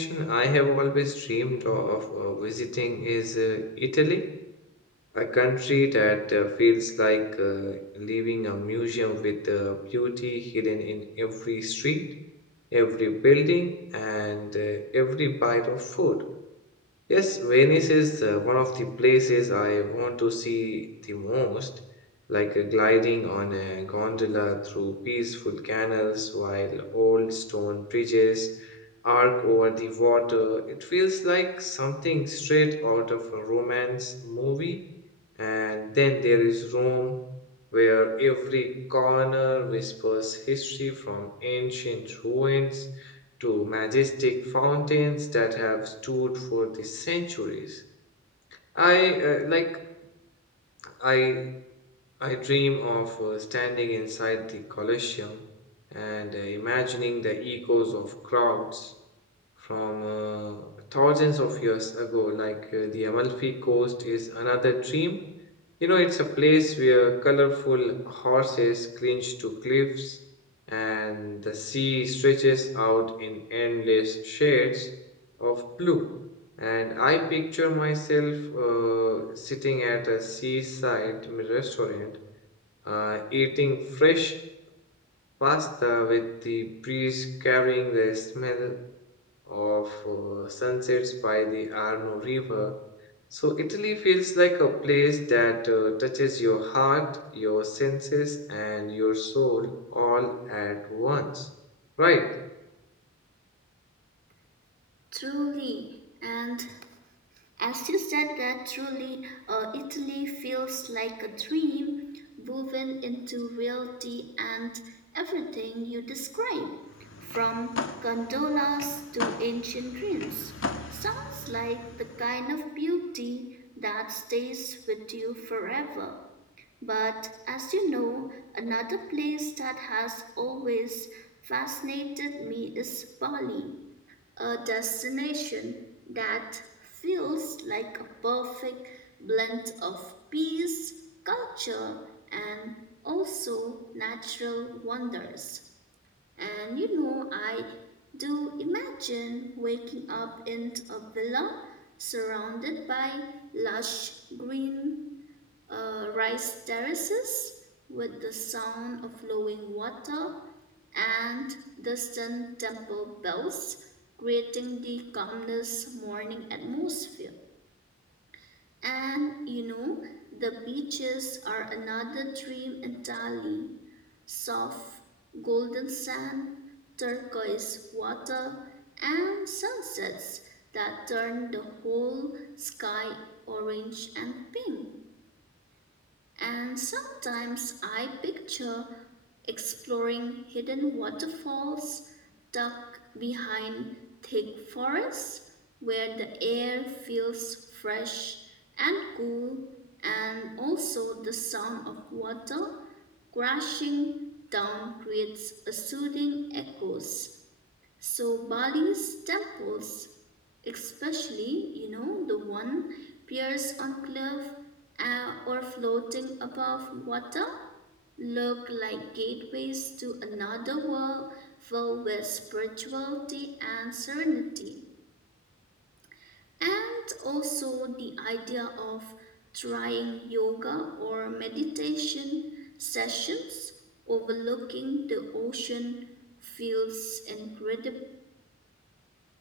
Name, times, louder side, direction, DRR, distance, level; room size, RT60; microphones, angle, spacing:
voice 1, 0.0-4.3 5.1-12.1 12.7-16.2 17.1-21.7 22.3-28.8 29.0-34.8 35.4-37.2 37.7-43.1 43.4-47.8 48.7-49.7 50.8-51.5 52.2-55.4 55.9-58.9 59.7-65.2 65.8-70.2 70.7-74.9 75.4-76.1 76.6-82.2 82.8-84.4 85.4-88.8 89.5-92.7 93.3-97.0 97.3-101.5 102.0-102.3, left 2 dB, 60° left, 9 dB, 2.5 m, -25 dB
voice 2, 105.1-106.0 106.2-106.8 107.6-116.7 117.2-120.5 120.9-123.5 123.8-126.2 126.8-133.7 134.4-135.8 136.1-140.9 141.3-142.0 142.3-142.8 143.0-145.6 146.4-147.8 148.1-153.3 153.5-155.0 155.7-157.5 157.9-160.3 160.9-163.7 164.2-167.3 168.3-168.5 168.8-173.7 174.3-175.0 175.3-176.5 177.0-178.6 179.0-183.2 183.5-184.9 186.4-189.1 189.5-192.0 192.5-192.8 193.1-193.9 194.2-195.4 195.8-198.4 198.8-199.6 200.0-202.7 203.3-204.1 204.5-207.3 208.0-210.1 210.6-214.5 215.0-217.6 218.2-224.8 226.2-233.7 234.1-236.0 236.4-238.0, right 2 dB, 45° right, 6 dB, 3.4 m, -32 dB
sound 1, 116.9-122.3, left 3 dB, 85° left, 1.8 m, -37 dB
28.5 x 18.5 x 6.1 m, 0.96 s
head